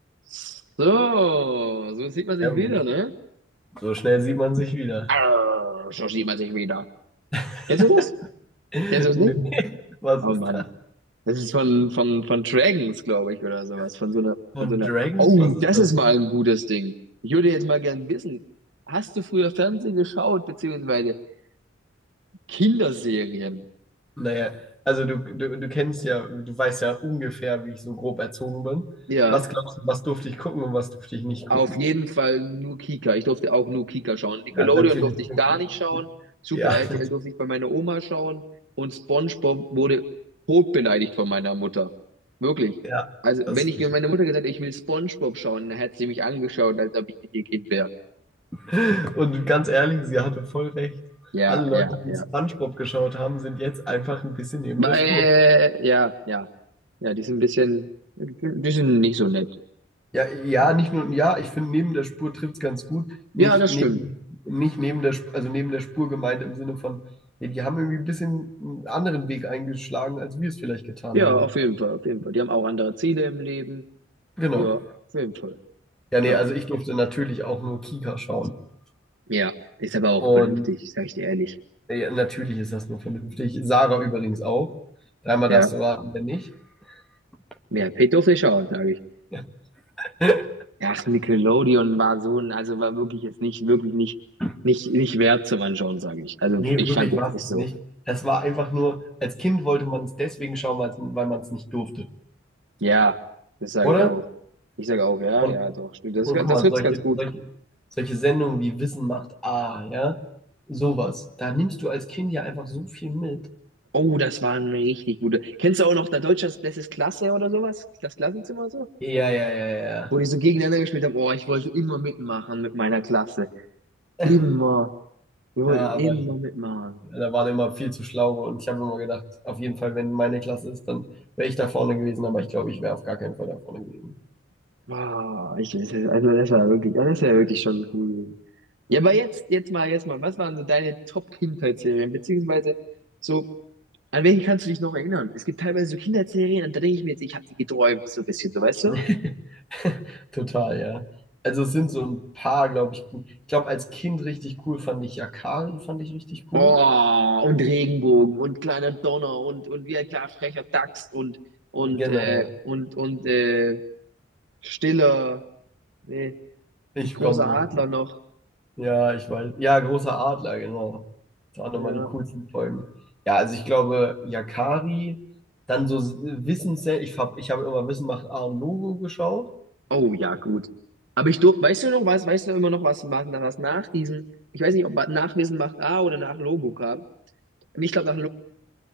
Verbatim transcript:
So, so sieht man sich wieder, Jawohl. ne? So schnell sieht man sich wieder. Arr, so sieht man sich wieder. Kennst du das? Kennst du das nicht? Nee, was Oh ist das? Mann. Das ist von, von, von Dragons, glaube ich, oder sowas. Von so einer, von so Von einer. Dragons? Was Oh, ist das ist das? mal ein gutes Ding. Ich würde jetzt mal gern wissen, hast du früher Fernsehen geschaut, beziehungsweise Kinderserien? Naja, also du, du, du kennst ja, du weißt ja ungefähr, wie ich so grob erzogen bin. Was Ja, glaubst du, was durfte ich gucken und was durfte ich nicht auf gucken? jeden Fall nur Kika. Ich durfte auch nur Kika schauen. Ja, Nickelodeon natürlich. durfte ich gar nicht schauen. Super Ja, R T L durfte ich bei meiner Oma schauen. Und SpongeBob wurde totbeleidigt von meiner Mutter. Wirklich. ja, Also, wenn das, ich meiner Mutter gesagt hätte, ich will SpongeBob schauen, dann hätte sie mich angeschaut, als ob ich ihr Kind wäre. und ganz ehrlich, sie hatte voll recht. Alle Ja, Leute, ja, die ja. SpongeBob geschaut haben, sind jetzt einfach ein bisschen neben der Spur. Äh, ja, ja. Ja, die sind ein bisschen, die sind nicht so nett. Ja, ja, nicht nur, ja, ich finde, neben der Spur trifft es ganz gut. Ja, Nicht das stimmt. neben, nicht neben der, Sp- also neben der Spur gemeint im Sinne von, ja, die haben irgendwie ein bisschen einen anderen Weg eingeschlagen, als wir es vielleicht getan Ja, haben. auf jeden Fall, auf jeden Fall. Die haben auch andere Ziele im Leben. Ja, Genau. auf jeden Fall. Ja, nee, Ja. also ich durfte natürlich auch nur Kika schauen. Ja, ist aber auch Und vernünftig, sag ich dir ehrlich. ja, natürlich ist das nur vernünftig. Sarah übrigens auch. Dreimal darfst du Ja. raten, wenn nicht. Ja, Pet durfte ich schauen, sage ich. Ach, Nickelodeon war so ein, also war wirklich jetzt nicht, wirklich nicht, nicht, nicht wert zum Anschauen, sage ich. Also Nee, ich fand wirklich war es es nicht so. nicht. Das war einfach nur, als Kind wollte man es deswegen schauen, weil weil man es nicht durfte. Ja, das sage ich auch. Oder? Ich sage auch, ja, Und, ja, doch, stimmt. Das, und guck das mal, wird's ganz solche, gut. solche, solche Sendungen wie Wissen macht A, ja, sowas. Da nimmst du als Kind ja einfach so viel mit. Oh, das war eine richtig gute. Kennst du auch noch der Deutsche, das ist Klasse oder sowas? Das Klassenzimmer so? Ja, ja, ja, ja. Wo die so gegeneinander gespielt haben. Oh, ich wollte immer mitmachen mit meiner Klasse. Immer. Wir Ja, wollten aber immer mitmachen. da waren immer viel zu schlau und ich habe immer gedacht, auf jeden Fall, wenn meine Klasse ist, dann wäre ich da vorne gewesen, aber ich glaube, ich wäre auf gar keinen Fall da vorne gewesen. Ah, ich, also das war wirklich, das ist ja wirklich schon cool. Ja, aber jetzt, jetzt mal, jetzt mal, was waren so deine Top-Kindheitsserien? Beziehungsweise so, an welche kannst du dich noch erinnern? Es gibt teilweise so Kindheitsserien, und da denke ich mir jetzt, ich habe die geträumt, so ein bisschen, so weißt du? Total, ja. Also es sind so ein paar, glaube ich, cool. Ich glaube, als Kind richtig cool fand ich Yakari, fand ich richtig cool. Oh, und Regenbogen und kleiner Donner und, und wie ein klar frecher Dachs und, und, äh, Genau. und, und, äh, stiller, nee, Ich großer komme. Adler noch. Ja, ich weiß. Ja, großer Adler, genau. Das waren nochmal die Ja. coolsten Folgen. Ja, also ich glaube, Yakari, dann so Wissens, ich habe ich hab immer Wissen macht A und Logo geschaut. Oh ja, gut. Aber ich durfte, weißt du noch was, weißt du immer noch was, was nach diesem, ich weiß nicht, ob nach Wissen macht A oder nach Logo kam. Ich glaube nach Logo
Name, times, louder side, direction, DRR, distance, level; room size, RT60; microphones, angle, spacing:
voice 1, 0.3-3.1 5.1-6.9 7.7-8.0 8.9-9.3 10.2-10.6 11.3-14.9 15.2-16.9 17.2-18.4 18.9-21.2 22.5-23.6 29.1-29.4 31.5-35.1 35.4-36.1 36.4-38.4 38.8-40.0 40.5-41.9 42.4-42.8 43.2-47.0 47.3-47.9 51.3-52.2 54.8-56.5 57.0-57.9 58.2-59.5 63.4-64.0 71.1-73.8 74.5-74.8 75.1-75.5 76.3-76.4 79.3-81.5 85.5-85.7 87.7-89.0 90.8-94.1 94.6-97.6 102.8-103.2 103.6-104.2 104.8-107.2 113.9-118.9 120.1-123.5 124.2-125.0 125.6-127.0 134.9-138.3 138.9-142.7 143.2-143.5 144.1-147.4 147.7-148.9 156.5-161.3 161.7-163.8 164.6-165.4 166.1-166.4 167.1-168.1 171.7-172.1 179.9-180.7 181.2-184.2 184.5-187.0 187.7-188.3, right 2 dB, 70° right, 7 dB, 1.7 m, -22 dB
voice 2, 2.4-2.8 3.8-5.1 7.3-8.1 8.7-9.6 10.0-10.7 14.5-15.9 24.2-28.9 29.3-31.8 34.5-35.6 35.9-36.0 36.5-37.0 42.8-43.1 43.5-43.6 48.5-51.0 51.5-55.2 60.1-64.1 64.5-67.0 67.4-71.4 74.4-74.7 76.1-78.6 80.2-80.7 81.9-84.7 85.2-86.5 89.3-89.5 90.0-90.5 94.4-94.6 96.6-97.8 98.1-102.1 103.8-104.2 105.4-105.6 106.3-107.3 108.0-110.2 110.7-113.4 119.0-120.1 124.2-124.4 125.7-126.2 127.0-131.1 131.4-134.2 148.9-149.3 149.7-151.1 151.4-153.2 153.5-156.8 161.8-162.5 167.0-167.8 168.8-171.0 171.6-172.9 173.3-175.2 175.7-179.5, right 1 dB, 5° left, 6 dB, 1.9 m, -25 dB
27.0 x 24.0 x 8.9 m, 0.63 s
head